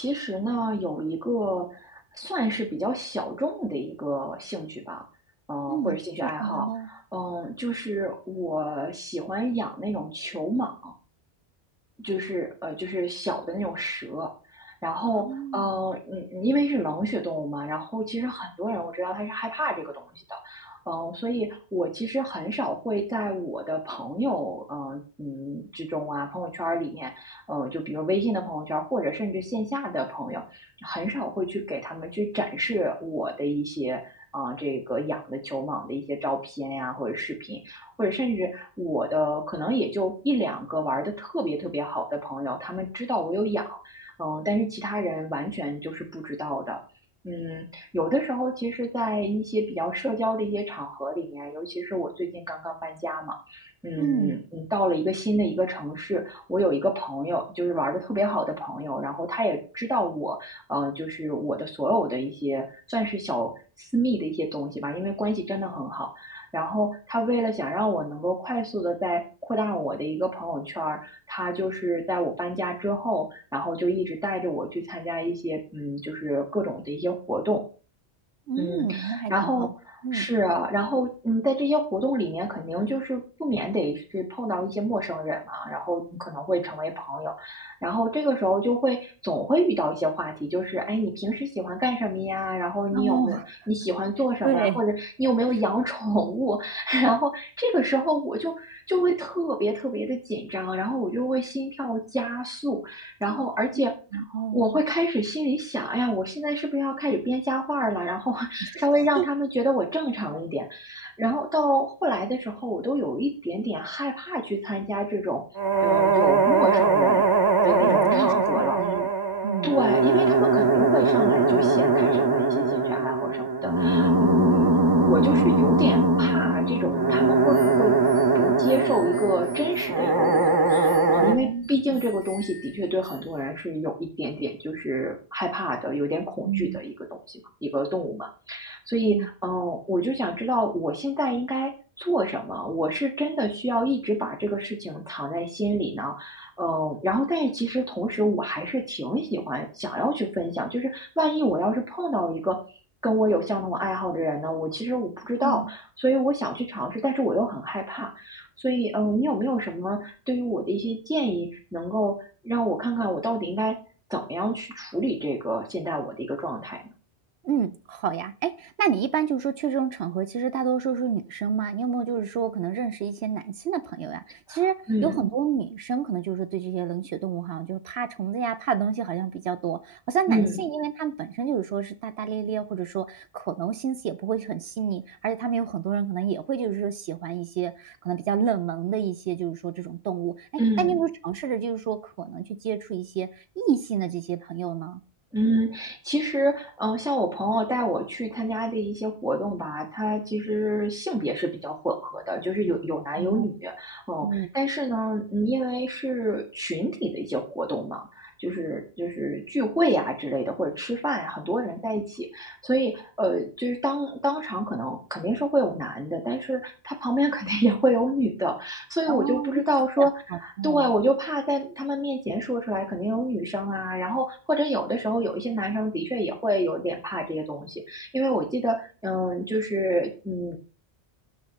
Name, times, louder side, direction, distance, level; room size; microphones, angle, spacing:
voice 1, 0.0-5.0 5.5-10.9 12.0-20.0 20.3-46.8 47.2-63.5 63.8-77.6 78.6-93.4 93.7-104.2 104.5-115.4 115.8-117.2 117.6-118.8 119.6-128.0 128.3-152.6 153.0-162.2 162.4-163.8 164.1-166.8 174.5-174.6 174.9-175.2 180.3-180.6 190.6-190.9 195.3-220.1 220.4-230.6, right 1 dB, 5° right, 1.6 m, -28 dB
voice 2, 5.7-6.9 15.0-15.8 54.0-54.4 78.5-79.7 80.0-80.3 92.9-93.5 94.4-94.8 103.3-103.5 104.1-104.8 108.7-108.9 109.2-109.3 117.8-119.1 119.4-119.8 131.2-132.0 136.4-136.8 139.0-139.3 155.4-155.7 167.4-174.8 175.0-190.5 190.8-195.0 203.1-203.4 204.2-204.5 219.1-219.6 220.0-220.9, right 8 dB, 70° right, 0.8 m, -28 dB
sound 1, 115.6-131.4, right 3 dB, 25° right, 0.6 m, -21 dB
sound 2, 127.5-133.4, left 3 dB, 60° left, 2.9 m, -46 dB
13.5 x 5.5 x 3.2 m
omnidirectional pair, 1.1 m